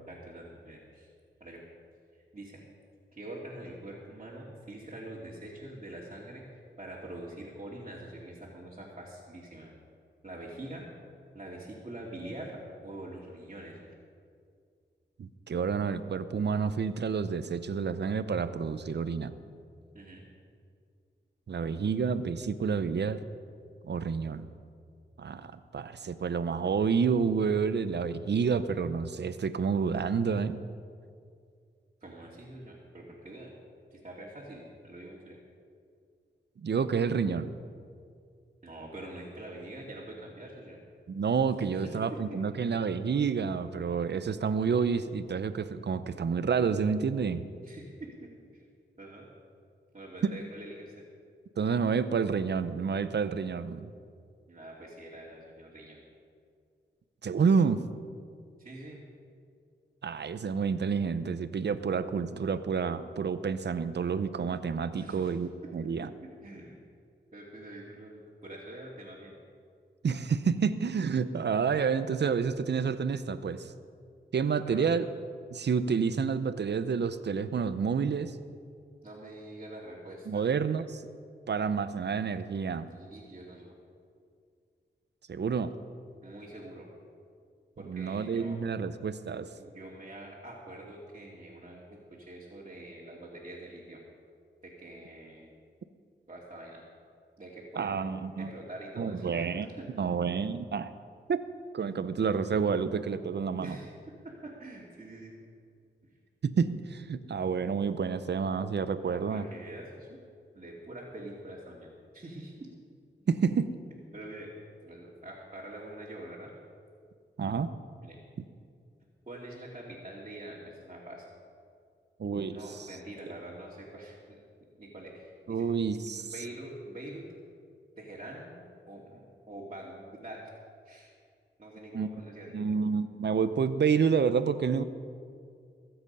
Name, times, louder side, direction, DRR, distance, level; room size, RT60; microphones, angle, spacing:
voice 1, 0.1-1.1 1.4-1.6 2.1-2.6 3.1-9.7 10.2-10.9 11.3-13.9 19.9-20.2 32.0-33.5 33.9-35.4 38.6-40.8 41.7-42.4 47.6-48.6 49.0-49.2 49.9-51.1 54.5-56.0 58.6-59.0 64.9-65.3 65.6-65.7 66.0-66.8 67.3-69.3 74.6-75.0 79.0-80.4 82.8-83.7 86.2-86.9 87.8-88.6 89.6-94.0 94.6-95.5 96.3-96.8 97.4-97.9 98.4-99.5 99.8-100.1 103.6-104.0 104.2-105.3 106.0-106.1 109.0-110.2 110.5-112.7 113.2-113.3 114.1-114.5 114.8-116.5 118.0-118.2 119.3-121.3 122.5-124.4 124.8-125.7 126.2-127.2 128.0-130.5 130.8-131.1 131.6-132.5, right 1 dB, 35° right, -5 dB, 2.4 m, -45 dB
voice 2, 15.2-19.3 21.5-23.3 23.8-24.5 25.2-30.6 36.6-37.5 41.1-47.5 50.2-50.3 51.6-53.9 57.2-57.8 60.0-66.1 70.0-73.7 74.3-75.0 75.5-78.4 80.3-81.0 81.5-82.9 85.3-85.7 87.9-89.5 97.8-98.5 99.0-99.7 100.0-100.9 101.3-101.4 101.7-103.8 106.4-109.4 113.3-113.7 117.4-117.7 122.2-122.9 125.5-126.3 131.9-132.1 132.5-134.8, right 6 dB, 65° right, 12 dB, 0.7 m, -29 dB
21.5 x 7.9 x 5.5 m, 2.3 s
cardioid pair, 60°, 19 cm